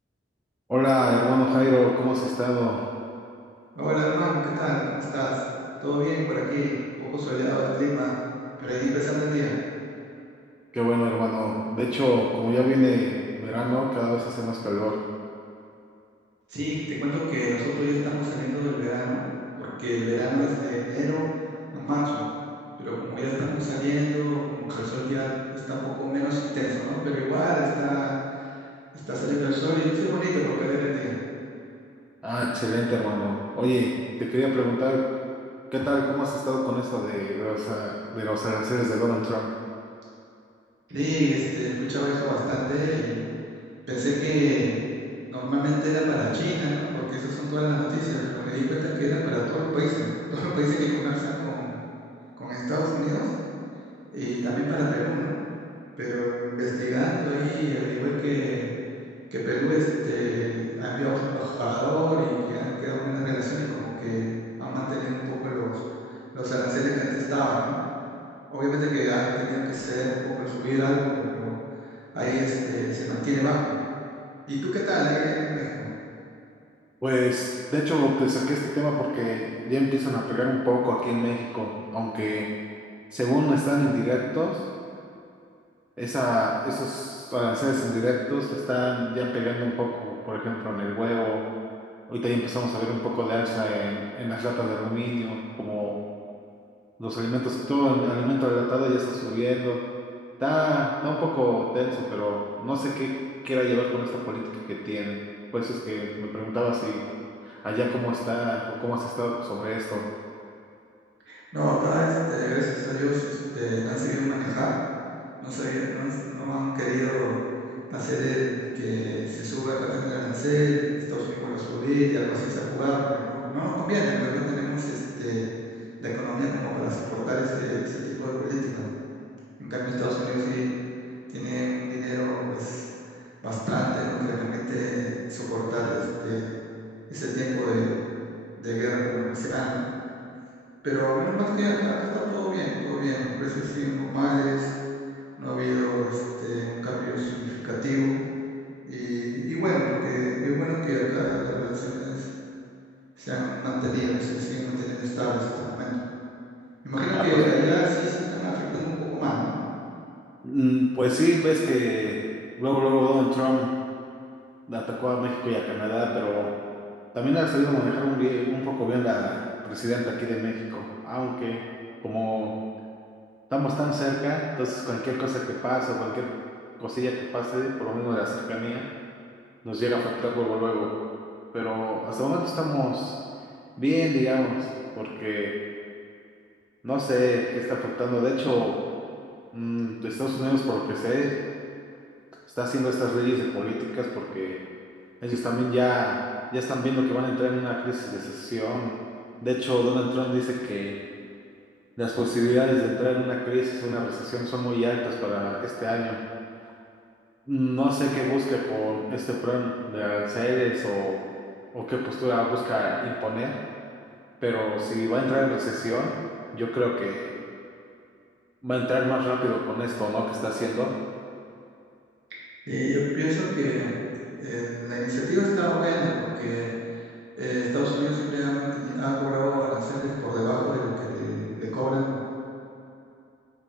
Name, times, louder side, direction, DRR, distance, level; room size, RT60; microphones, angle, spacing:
voice 1, 0.7-2.8 10.7-15.0 32.2-33.9 34.2-35.0 35.7-39.5 77.0-82.5 83.1-84.6 86.0-91.4 92.1-95.9 97.0-99.8 100.4-103.1 103.4-104.4 104.7-105.2 105.5-107.0 107.4-110.1 157.1-157.4 160.4-162.2 162.6-163.7 164.7-166.5 167.1-171.6 172.0-172.5 173.5-176.3 176.8-178.8 179.6-180.9 181.5-183.1 183.8-184.7 185.0-185.5 186.8-188.8 189.5-191.4 192.6-194.6 195.2-196.3 196.5-198.9 199.4-200.9 202.0-206.2 207.5-211.2 211.7-213.6 214.4-216.1 216.5-217.3 218.6-220.9, equal, 5° right, -5 dB, 0.4 m, -26 dB
voice 2, 3.7-5.4 5.8-8.1 8.6-9.5 16.5-19.2 19.6-21.2 21.7-22.2 22.8-28.4 29.1-31.1 40.9-43.3 43.9-44.8 45.3-51.8 52.4-53.3 54.1-55.3 56.0-58.7 59.3-65.8 66.1-67.8 68.5-73.7 74.5-75.9 111.3-114.7 115.4-117.4 117.9-125.5 126.0-128.9 129.6-130.7 131.3-132.8 133.4-136.6 137.1-138.0 138.6-139.8 140.8-144.7 145.4-148.2 148.9-152.3 153.2-155.9 156.8-159.5 222.7-223.9 224.4-227.0 227.3-232.2, equal, 85° right, -6 dB, 1.5 m, -27 dB
8.5 x 5.6 x 3.1 m, 2.5 s
head